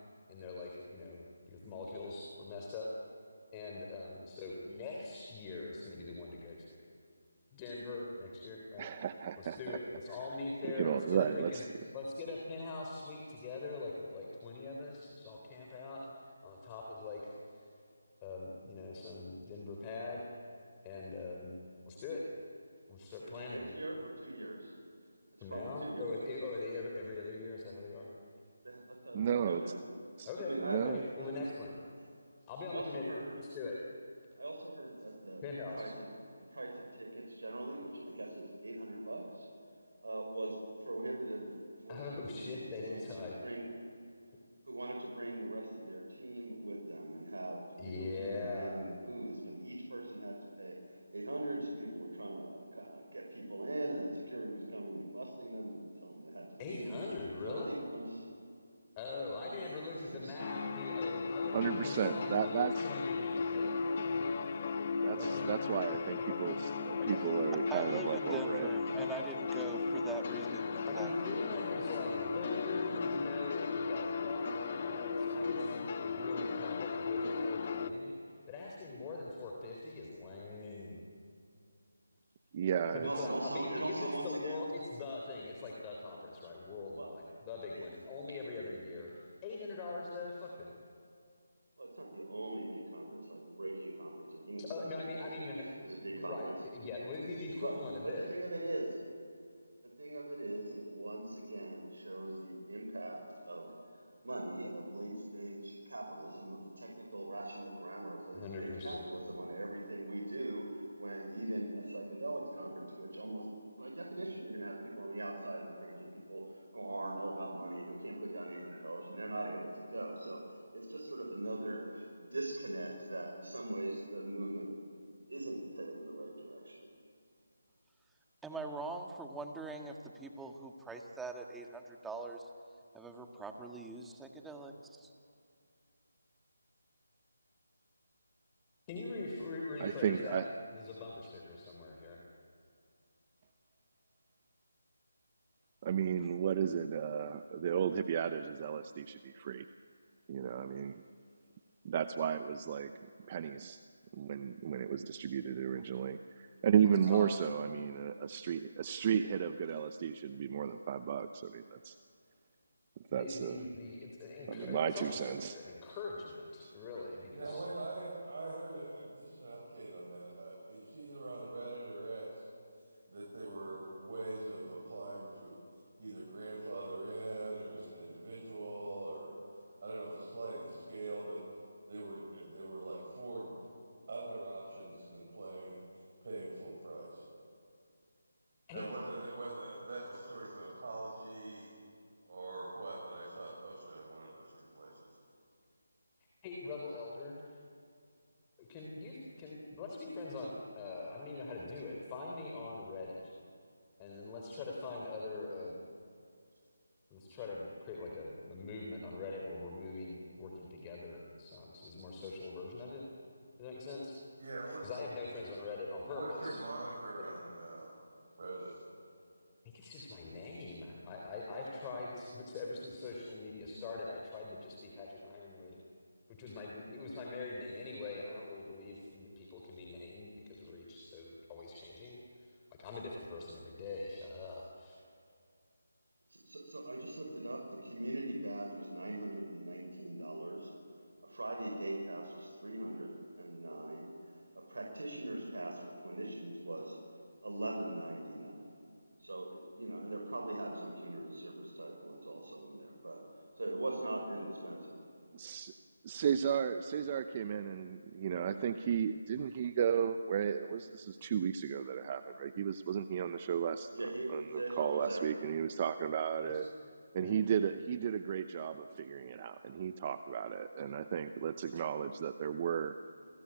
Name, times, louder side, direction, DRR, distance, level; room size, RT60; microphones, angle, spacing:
voice 1, 0.3-2.9 3.5-6.8 7.5-8.9 9.4-11.6 11.9-17.7 18.2-20.3 20.8-21.5 21.9-22.2 22.9-23.7 25.4-28.1 30.2-31.8 32.4-33.8 35.4-35.9 41.9-43.5 47.8-48.8 56.6-57.7 59.0-64.4 65.2-65.5 66.1-66.4 67.0-67.1 70.9-81.0 82.9-90.8 94.6-95.7 96.1-96.5 96.7-98.3 108.3-109.1 138.9-142.2 157.1-157.3 163.1-167.6 188.7-188.9 196.4-197.6 198.6-203.3 204.0-205.8 207.1-213.0 213.6-214.2 214.8-216.6 219.6-225.8 226.3-232.5 232.8-235.0 266.4-266.6 267.2-267.4, left 3 dB, 20° left, -1 dB, 3.6 m, -42 dB
voice 2, 8.8-9.6 10.7-11.7 29.1-29.6 30.2-30.3 30.6-31.0 31.2-31.4 61.5-62.9 64.9-68.7 82.5-83.1 139.8-140.5 145.8-149.6 150.3-151.0 151.8-152.9 153.2-153.8 154.1-162.0 163.1-163.6 164.5-165.6 255.3-255.7 256.0-263.9 264.3-266.7 267.1-272.9, right 8 dB, 30° right, 10 dB, 0.7 m, -34 dB
voice 3, 23.3-24.7 25.5-26.4 28.6-29.8 30.4-30.9 32.7-33.3 34.4-35.5 35.7-36.1 36.5-39.5 40.0-41.5 41.8-43.6 44.7-50.8 51.1-57.1 57.4-58.3 59.5-60.7 83.0-84.6 86.9-87.1 87.8-87.9 91.8-94.9 95.2-96.5 97.6-97.8 98.0-99.0 99.8-103.7 104.2-124.7 125.3-126.9 236.3-240.7 241.2-244.1 244.5-247.0 247.4-248.6 249.2-253.2 253.6-255.0 263.9-265.3, right 1 dB, 75° right, 0 dB, 5.8 m, -41 dB
sound 1, 60.4-77.9, left 4 dB, 40° left, 1.3 m, -36 dB
voice 4, 67.7-71.1 128.4-132.5 132.9-135.1, right 3 dB, 5° right, 3 dB, 1.7 m, -43 dB
voice 5, 167.3-172.5 173.1-175.5 176.0-179.4 179.8-181.4 181.9-183.5 184.1-185.8 186.2-187.2 188.7-191.7 192.3-195.1 214.4-214.9 216.1-217.9 218.4-218.7, right 2 dB, 50° right, -5 dB, 7.9 m, -43 dB
29.0 x 22.5 x 8.9 m, 2.3 s
figure-of-eight pair, 160°, 0 cm